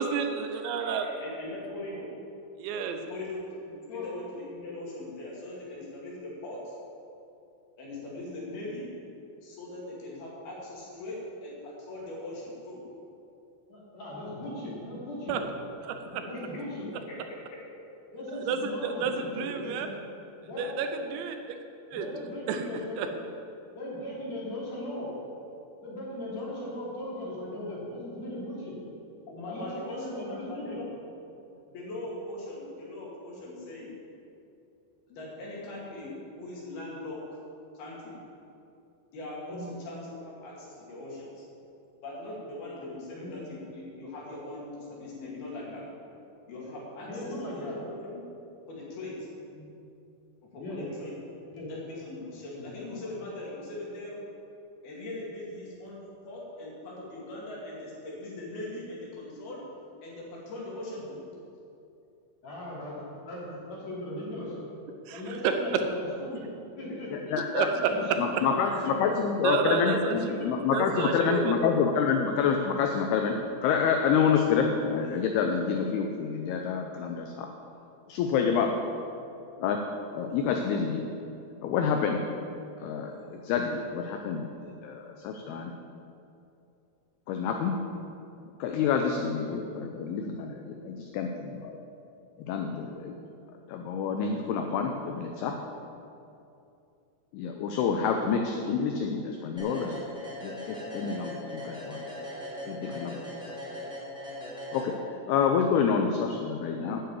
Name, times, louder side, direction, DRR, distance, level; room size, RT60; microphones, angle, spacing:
voice 1, 0.0-1.1 2.6-3.0 15.3-15.4 15.8-16.2 18.3-19.9 20.6-21.6 21.9-22.1 22.5-22.7 23.0-23.1 65.1-65.8 67.4-68.2 68.8-68.9 69.4-70.4 70.7-71.6, right 6 dB, 80° right, 6 dB, 3.0 m, -30 dB
voice 2, 0.8-2.1 3.1-3.4 3.7-6.8 7.8-8.9 9.4-12.8 29.3-30.9 31.7-33.9 35.1-37.2 37.7-38.2 39.1-41.4 42.0-45.8 46.5-48.2 48.7-49.3 50.5-51.1 51.7-54.2 54.8-56.0 56.3-59.6 60.0-61.2, left 2 dB, 60° left, -5 dB, 4.0 m, -40 dB
voice 3, 13.7-15.5 16.3-16.9 18.1-19.7 20.4-20.7 21.9-23.0 23.7-25.1 25.8-28.7 29.5-30.8 39.5-39.7 43.1-43.3 47.0-47.8 49.5-49.7 50.6-50.8 51.5-51.7 52.5-52.6 62.4-64.6 65.1-66.4 66.8-67.1 67.7-69.1 70.1-70.6, left 1 dB, 40° left, -6 dB, 3.6 m, -38 dB
voice 4, 67.1-67.7 68.2-73.3 73.6-77.5 78.1-78.7 79.6-79.8 80.1-81.0 81.6-82.2 82.8-85.7 87.3-87.8 88.6-91.8 92.5-93.1 93.7-95.5 97.3-100.0 100.4-102.0 102.7-103.2 104.7-104.9 105.3-107.0, left 6 dB, 80° left, 3 dB, 2.3 m, -28 dB
sound 1, 99.6-105.4, left 1 dB, ahead, 1.8 m, -40 dB
9.5 x 7.9 x 8.2 m, 2.7 s
omnidirectional pair, 5.3 m